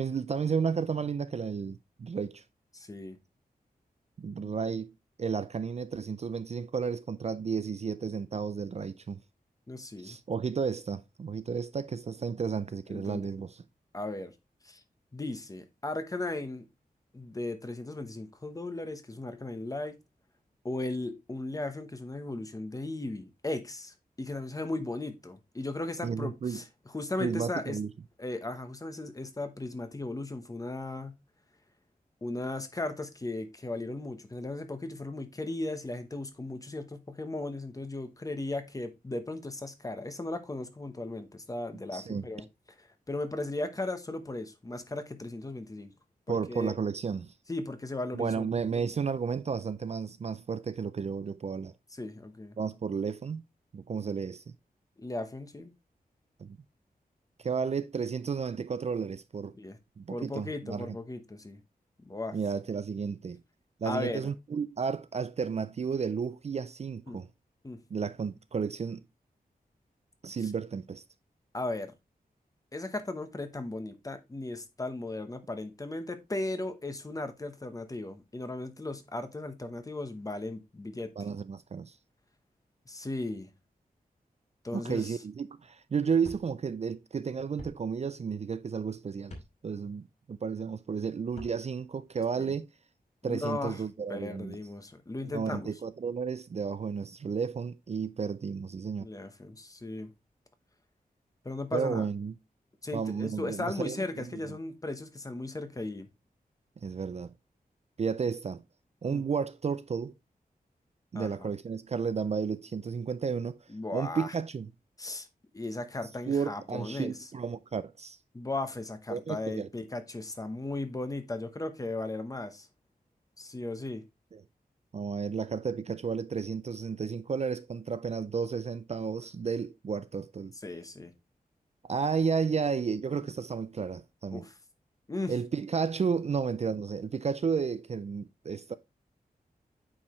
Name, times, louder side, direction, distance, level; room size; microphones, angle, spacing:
voice 1, 0.0-2.4 4.2-9.2 10.0-13.6 26.0-26.6 27.2-27.9 41.9-42.2 46.3-47.3 48.1-51.7 52.6-53.4 53.7-54.4 56.4-56.6 57.4-59.5 60.0-61.0 62.3-63.4 63.8-67.3 67.9-69.0 70.2-71.0 81.2-82.0 84.7-89.4 89.6-92.7 93.2-94.6 95.2-99.1 101.7-102.4 102.9-104.4 106.8-107.3 108.0-108.6 109.0-110.1 111.1-113.6 113.9-114.7 116.3-118.2 119.1-119.7 124.3-124.4 124.9-130.5 131.8-134.4 135.3-138.7, right 6 dB, 45° right, 0.4 m, -32 dB
voice 2, 2.7-3.2 9.7-10.2 12.9-13.3 13.9-14.3 14.6-14.8 15.1-16.6 17.1-20.0 20.6-26.6 26.9-27.8 28.2-31.1 32.2-42.5 43.1-45.9 46.3-46.7 47.5-48.5 48.8-48.9 51.9-52.6 55.0-55.7 59.6-59.8 60.1-61.6 62.0-62.4 63.9-64.3 67.1-67.2 67.6-67.8 70.4-70.5 71.5-71.9 72.7-81.1 82.9-83.5 84.6-85.2 92.4-92.5 93.2-93.8 94.1-95.7 99.0-100.1 101.4-102.1 102.8-106.1 109.1-109.2 111.1-111.5 113.7-114.3 115.0-115.3 115.5-117.3 118.3-122.7 123.4-124.0 130.6-131.1 134.3-134.5 135.1-135.3, left 2 dB, 20° left, 0.9 m, -36 dB
sound 1, 86.2-86.4 87.6-87.7 89.3-89.5 91.2-91.6, left 1 dB, 45° left, 2.5 m, -44 dB
8.7 x 4.8 x 3.0 m
wide cardioid pair, 150°, 16 cm